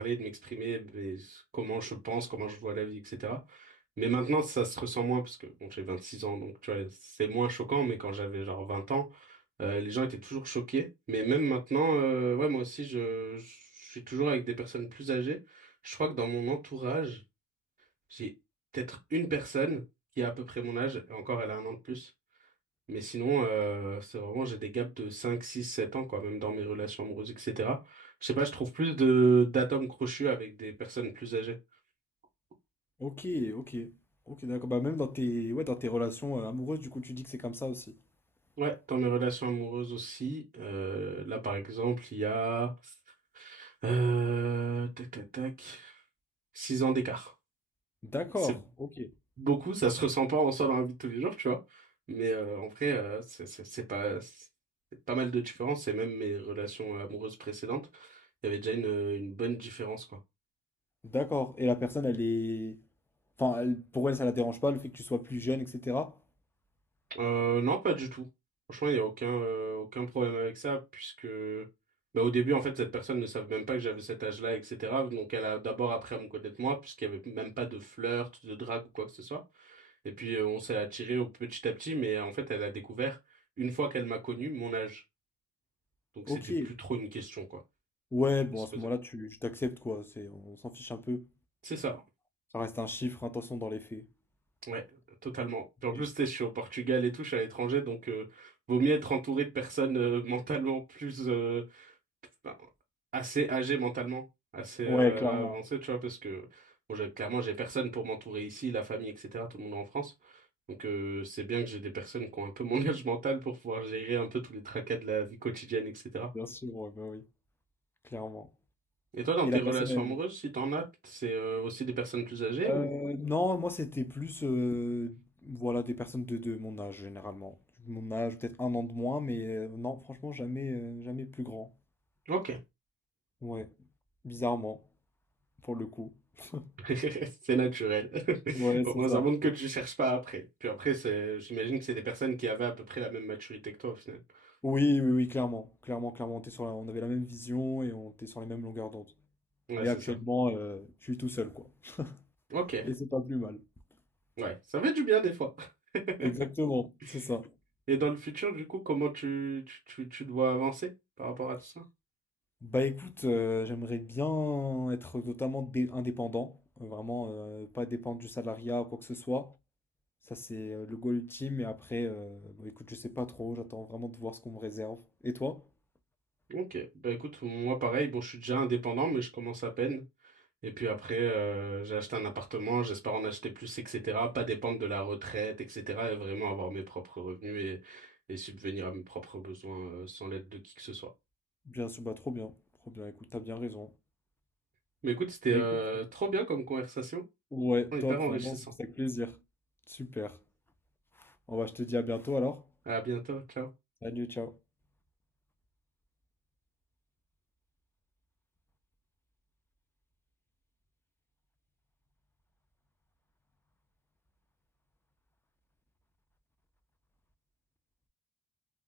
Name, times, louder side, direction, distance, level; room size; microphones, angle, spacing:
voice 1, 0.0-17.2 18.1-18.3 18.7-19.8 20.2-22.1 22.9-31.6 38.6-42.9 43.3-46.0 46.5-47.3 48.4-48.6 49.4-54.5 55.1-60.2 67.1-68.3 68.7-71.6 72.1-83.2 83.6-85.0 86.2-87.6 91.6-92.0 94.7-94.8 95.2-101.9 102.4-102.5 103.1-104.2 104.5-110.4 110.8-116.3 119.1-122.9 132.3-132.6 136.8-144.5 149.7-149.9 152.5-152.9 154.4-155.7 156.1-156.3 157.0-157.2 157.9-160.9 161.2-161.8 176.5-180.3 180.6-191.1 195.0-197.2 197.9-198.6 202.9-203.7, right 4 dB, 30° right, 0.6 m, -33 dB
voice 2, 33.0-34.0 34.3-37.9 48.0-49.1 61.0-62.8 63.4-66.2 86.3-86.7 88.1-91.3 92.5-94.1 95.9-96.0 104.8-105.6 116.3-117.3 118.0-118.5 119.4-120.2 122.6-131.7 133.4-133.7 134.2-134.8 135.6-136.7 138.5-139.3 144.6-149.0 149.8-152.2 152.8-153.6 156.2-157.5 162.6-169.6 170.3-175.6 191.7-192.6 192.9-193.9 195.5-195.6 197.5-199.4 199.9-200.4 201.2-202.6 204.0-204.6, left 2 dB, 10° left, 0.4 m, -33 dB
2.6 x 2.1 x 3.5 m
cardioid pair, 90°, 30 cm